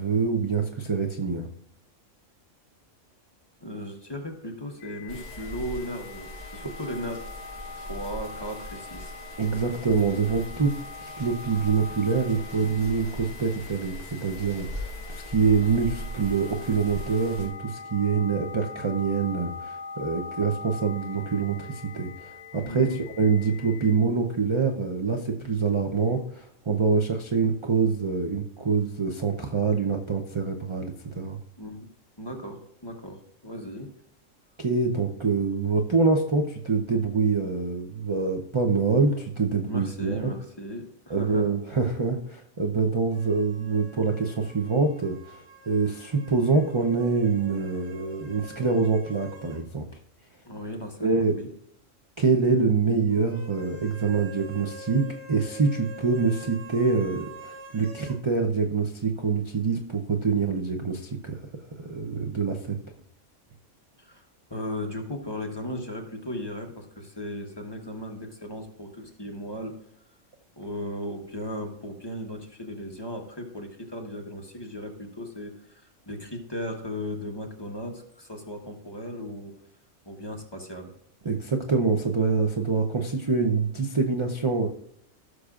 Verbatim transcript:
Euh, ou bien est-ce que c'est rétinien? Euh, je dirais plutôt c'est musculo-nerveux. C'est surtout les nerfs trois, quatre et six. Exactement. Devant toute cyclopie binoculaire, il faut aligner une cause périphérique, c'est-à-dire tout ce qui est muscle oculomoteur et tout ce qui est une perte crânienne euh, qui est responsable de l'oculomotricité. Après, si on a une diplopie monoculaire, euh, là c'est plus alarmant. On doit rechercher une cause, euh, une cause centrale, une atteinte cérébrale, et cetera. Mhm. D'accord, d'accord. Vas-y. Ok, donc euh, pour l'instant, tu te débrouilles euh, bah, pas mal, tu te débrouilles Merci, bien. merci. Euh, euh, ben, dans, euh, pour la question suivante, euh, supposons qu'on ait une, euh, une sclérose en plaques, par exemple. Oui, dans ce cas, Et oui. quel est le meilleur euh, examen diagnostique? Et si tu peux me citer euh, le critère diagnostique qu'on utilise pour retenir le diagnostic euh, de la C E P. Euh, du coup, pour l'examen, je dirais plutôt I R M parce que c'est c'est un examen d'excellence pour tout ce qui est moelle, euh, ou bien pour bien identifier les lésions. Après, pour les critères diagnostiques, je dirais plutôt c'est les critères euh, de McDonald's, que ça soit temporel ou, ou bien spatial. Exactement, ça doit, ça doit constituer une dissémination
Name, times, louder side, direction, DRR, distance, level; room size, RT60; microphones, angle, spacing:
voice 1, 0.0-1.5 9.4-10.8 11.2-14.0 14.2-31.4 34.6-40.3 41.1-45.4 45.7-49.9 51.0-51.4 52.2-61.4 61.8-62.8 81.2-84.7, right 4 dB, 30° right, 2 dB, 0.6 m, -25 dB
voice 2, 3.6-7.4 7.8-9.1 22.6-23.0 31.6-31.9 32.2-33.9 39.7-41.5 50.4-51.1 51.4-51.5 64.0-64.2 64.5-69.8 70.6-79.5 80.1-80.9, equal, 20° left, 1 dB, 1.1 m, -36 dB
sound 1, 4.8-23.9, left 5 dB, 70° left, 1.9 m, -43 dB
sound 2, 5.1-17.5, left 1 dB, 85° right, 4.6 m, -40 dB
sound 3, 43.1-49.7 50.0-50.1 53.1-58.2, right 1 dB, 60° right, 1.2 m, -46 dB
16.5 x 6.4 x 2.5 m, 0.71 s
omnidirectional pair, 1.3 m